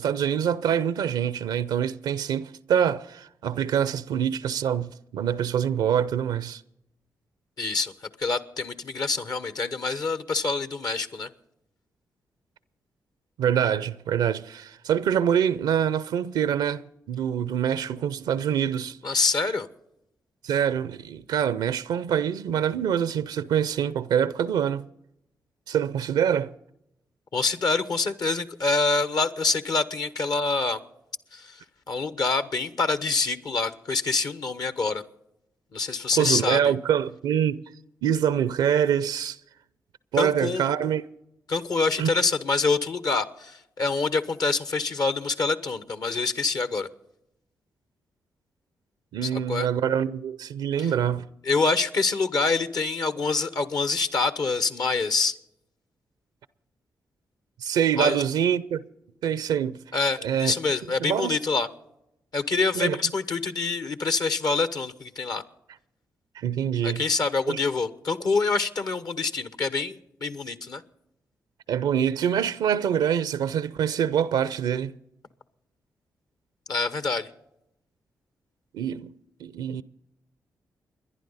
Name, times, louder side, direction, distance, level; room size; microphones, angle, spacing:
voice 1, 0.0-6.6 13.4-19.0 20.4-24.9 25.7-26.5 36.2-37.7 38.0-39.4 40.1-41.0 42.0-42.1 49.1-51.3 57.6-58.8 59.2-59.8 60.2-60.5 61.0-61.4 62.8-63.0 66.4-67.0 67.5-67.6 71.7-74.9 78.7-79.1 79.4-79.8, right 9 dB, 75° right, 0.5 m, -25 dB
voice 2, 7.6-7.9 8.2-11.3 19.0-19.7 27.3-30.8 31.3-31.6 31.9-35.0 35.7-36.7 40.2-40.6 41.5-46.9 49.2-49.7 50.8-50.9 51.4-55.4 58.0-58.2 59.9-61.7 62.3-65.4 66.8-70.8 76.7-77.3, left 4 dB, 60° left, 1.1 m, -26 dB
28.0 x 11.0 x 4.1 m
hypercardioid pair, 40°, 7 cm